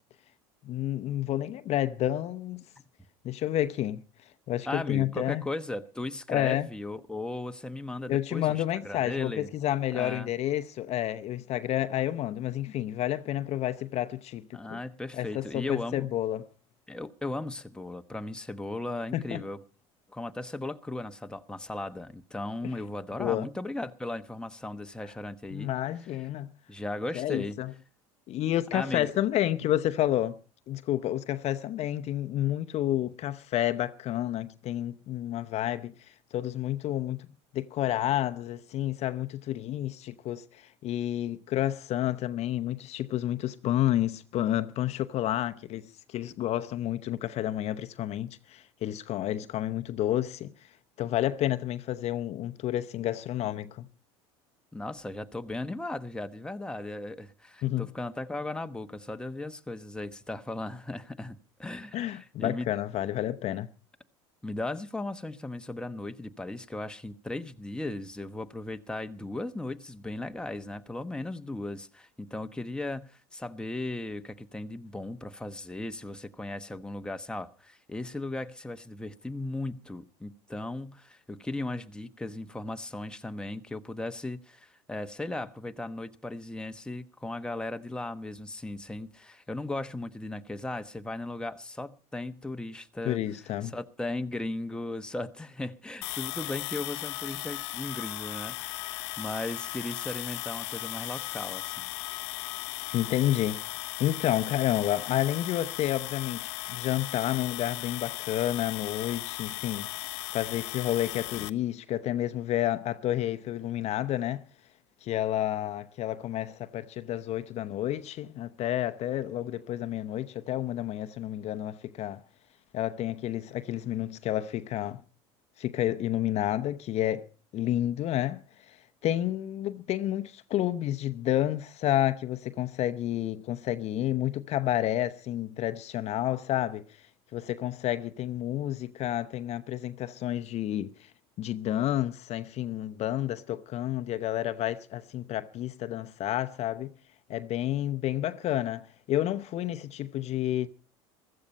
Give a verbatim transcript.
Não, não vou nem lembrar, é Dans. Deixa eu ver aqui. Eu acho que Ah, eu tenho amigo, qualquer até. coisa, tu É, escreve ou, ou você me manda eu te depois o mando Instagram mensagem. Vou dele. pesquisar melhor o É. endereço. É, o Instagram, aí eu mando. Mas enfim, vale a pena provar esse prato típico. Ai, Essa perfeito. E sopa eu de amo, cebola. eu, eu amo cebola. Pra mim, cebola é incrível. Eu como até cebola crua na, sada- na salada. Então, eu vou adorar. Muito Boa. obrigado pela informação desse restaurante aí. Imagina. Já Que é isso. gostei. E os Ah, cafés amigo, também, que você falou. Desculpa, os cafés também. Tem muito café bacana, que tem uma vibe, todos muito, muito decorados, assim, sabe? Muito turísticos. E croissant também, muitos tipos, muitos pães, pão, pão de chocolate, que eles, que eles gostam muito no café da manhã, principalmente. Eles, co- eles comem muito doce. Então vale a pena também fazer um, um tour assim gastronômico. nossa, já tô bem animado já, de verdade. É, tô ficando até com água na boca, só de ouvir as coisas aí que você tá falando. E me, Bacana, vale, vale a pena. me dá umas informações também sobre a noite de Paris, que eu acho que em três dias eu vou aproveitar aí duas noites bem legais, né? Pelo menos duas. Então eu queria saber o que é que tem de bom para fazer, se você conhece algum lugar assim, ó, esse lugar aqui você vai se divertir muito. Então eu queria umas dicas e informações também que eu pudesse, eh, sei lá, aproveitar a noite parisiense com a galera de lá mesmo, assim, sem... Eu não gosto muito de ir naqueles, ah, você vai num lugar, só tem turista, Turista. só tem gringo, só tem. Tudo bem que eu vou ser um turista um gringo, né? Mas queria experimentar uma coisa mais local, assim. Entendi. Então, caramba, além de você, obviamente, jantar num lugar bem bacana à noite, enfim, fazer esse rolê que é turístico, até mesmo ver a, a Torre Eiffel iluminada, né? Que ela, que ela começa a partir das oito da noite até, até logo depois da meia-noite, até uma da manhã, se eu não me engano, ela fica, ela tem aqueles, aqueles minutos que ela fica, fica iluminada, que é lindo, né? Tem, tem muitos clubes de dança que você consegue, consegue ir, muito cabaré, assim, tradicional, sabe? Que você consegue, tem música, tem apresentações de, de dança, enfim, bandas tocando e a galera vai, assim, pra pista dançar, sabe? É bem, bem bacana. Eu não fui nesse tipo de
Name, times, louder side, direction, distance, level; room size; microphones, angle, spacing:
voice 1, 0.6-2.6 3.2-4.0 4.5-5.4 6.3-6.7 8.1-14.8 15.2-16.5 19.1-19.4 23.2-23.5 25.5-26.5 27.1-27.7 28.3-30.4 30.7-35.9 36.3-37.3 37.5-50.5 51.0-53.9 57.6-57.9 61.9-63.7 93.0-93.7 102.9-103.6 104.0-109.9 110.3-114.4 115.0-122.2 122.7-125.0 125.6-127.3 127.5-128.4 129.0-136.8 137.3-140.9 141.4-146.9 147.3-150.7, left 13 dB, 50° left, 0.8 m, -30 dB
voice 2, 4.7-9.5 9.9-10.3 14.5-16.1 16.9-19.6 20.1-25.7 26.7-27.6 28.7-29.1 54.7-62.7 64.4-93.2 93.6-101.9, left 2 dB, 5° left, 1.1 m, -37 dB
sound 1, 96.0-111.5, left 20 dB, 80° left, 0.7 m, -37 dB
15.5 x 13.5 x 5.4 m
supercardioid pair, 100°, 14 cm